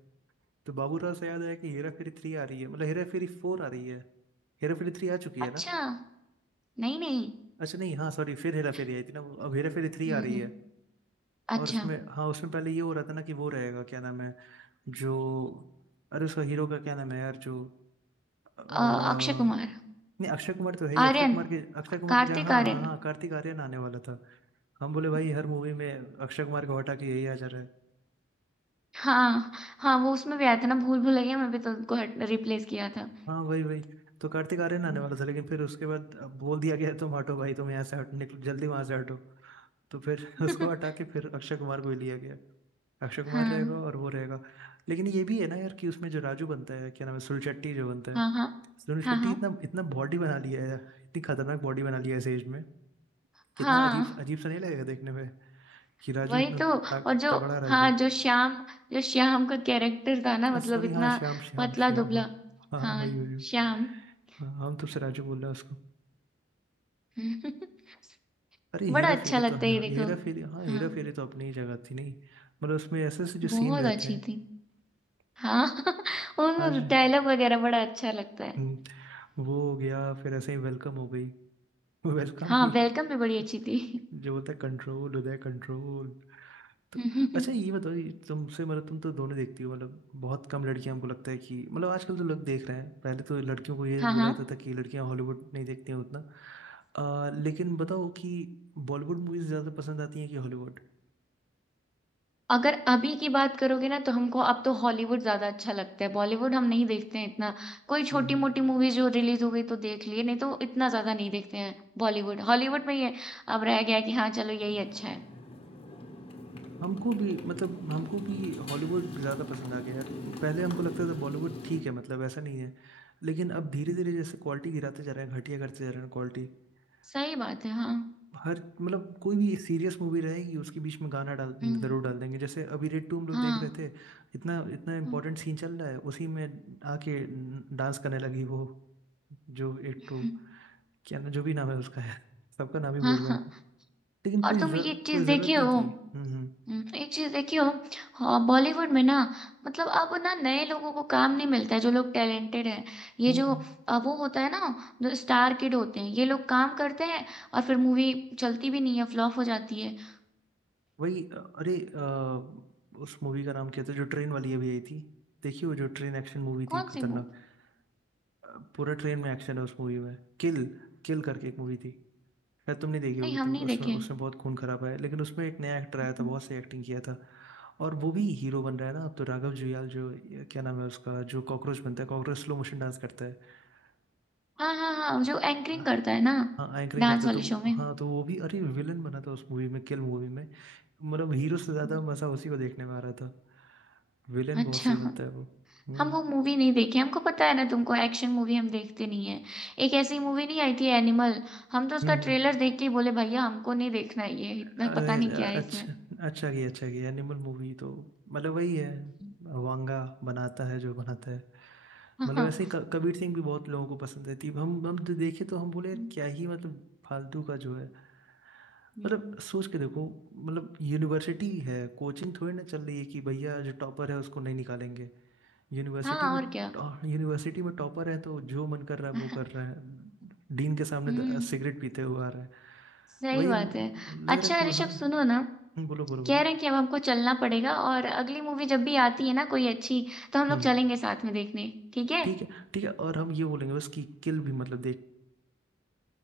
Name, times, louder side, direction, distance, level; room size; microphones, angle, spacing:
voice 1, 0.7-4.0 4.6-5.6 7.6-10.5 11.5-15.6 16.1-17.7 18.6-19.5 20.2-24.2 24.8-27.7 33.3-33.8 34.2-42.4 43.0-48.2 48.9-52.7 53.6-55.3 55.6-56.6 56.9-57.0 57.3-57.9 60.5-62.3 62.7-63.4 63.7-63.8 64.4-65.6 68.7-74.2 76.6-76.9 78.6-81.3 82.0-82.7 84.1-87.1 87.3-98.5 98.8-100.7 108.1-108.5 116.8-126.5 128.3-138.7 139.5-140.3 140.5-140.7 141.1-142.2 142.6-143.4 144.2-146.5 153.3-153.6 161.0-162.6 162.9-165.0 165.4-167.5 168.4-170.7 171.0-171.9 172.7-183.6 185.7-185.9 186.6-193.3 193.7-193.8 194.3-195.5 195.9-196.2 202.0-202.4 204.8-209.1 209.4-217.9 218.4-225.1 225.7-226.5 226.7-233.0 233.3-235.0 235.8-236.4 240.5-240.7 242.2-245.0, right 4 dB, 85° right, 0.6 m, -33 dB
voice 2, 5.6-6.0 6.8-7.3 10.1-10.5 11.5-11.9 18.7-19.7 21.0-21.4 22.1-22.9 28.9-33.1 34.9-35.0 40.5-40.7 43.3-43.7 48.1-48.5 49.0-49.4 53.6-54.1 56.3-57.4 57.7-58.6 58.9-62.3 62.8-63.1 63.4-63.9 67.2-67.5 68.9-70.1 70.7-70.9 73.4-74.4 75.4-78.5 82.5-84.0 87.0-87.4 94.0-94.3 102.5-115.2 127.1-128.1 131.6-131.9 133.3-133.7 135.1-135.2 140.2-140.3 143.0-143.4 144.4-145.9 146.7-153.6 153.9-160.1 166.7-167.3 173.2-174.0 176.2-176.3 184.6-186.5 187.0-187.8 191.8-192.0 194.5-195.1 196.0-205.9 209.2-209.3 212.2-212.5 215.9-216.1 219.0-219.3 226.0-226.7 229.1-229.2 231.1-231.5 233.2-235.5 236.3-242.3, right 1 dB, 5° right, 0.5 m, -27 dB
Motorcycle, 114.6-121.8, left 1 dB, 30° left, 1.3 m, -41 dB
15.5 x 6.8 x 4.5 m
head